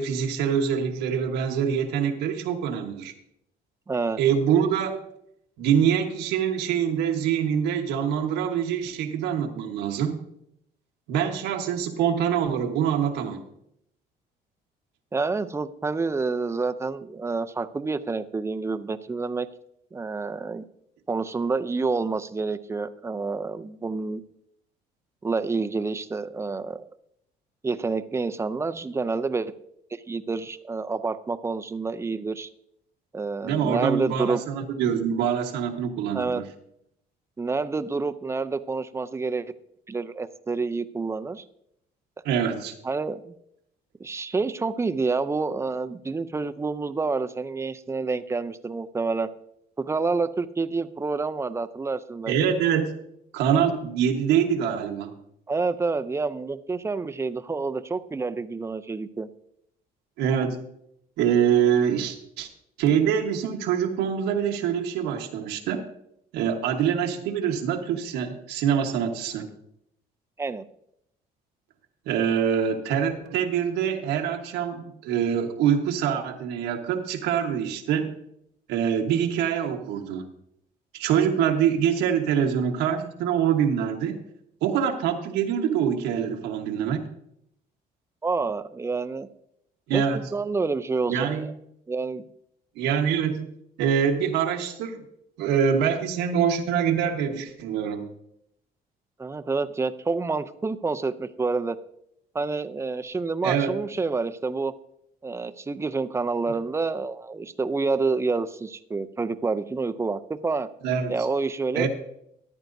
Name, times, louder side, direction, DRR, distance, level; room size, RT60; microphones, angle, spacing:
voice 1, 0.0-3.1 4.2-5.0 5.6-10.2 11.1-13.4 33.4-36.4 42.2-42.7 52.3-52.9 53.3-55.1 60.2-60.6 61.2-62.5 62.8-65.8 66.3-69.5 72.1-78.1 78.7-80.3 80.9-84.2 84.6-87.0 89.9-90.2 91.1-91.5 92.8-93.5 93.8-95.0 95.4-98.1 103.4-103.8 110.8-111.1 111.7-111.9, right 8 dB, 90° right, 3 dB, 1.3 m, -25 dB
voice 2, 3.9-4.2 15.1-19.5 19.9-20.6 21.1-24.2 25.2-26.9 27.6-29.5 29.9-32.5 33.1-34.4 36.1-36.4 37.4-39.5 39.9-41.4 42.8-43.3 44.0-49.3 49.8-52.4 55.5-59.3 70.4-70.6 88.2-89.3 89.9-91.5 91.9-92.2 99.2-101.8 102.3-104.7 105.2-110.7 111.1-111.9, right 4 dB, 15° right, 11 dB, 0.5 m, -28 dB
13.5 x 10.5 x 2.6 m, 0.76 s
cardioid pair, 110°, 17 cm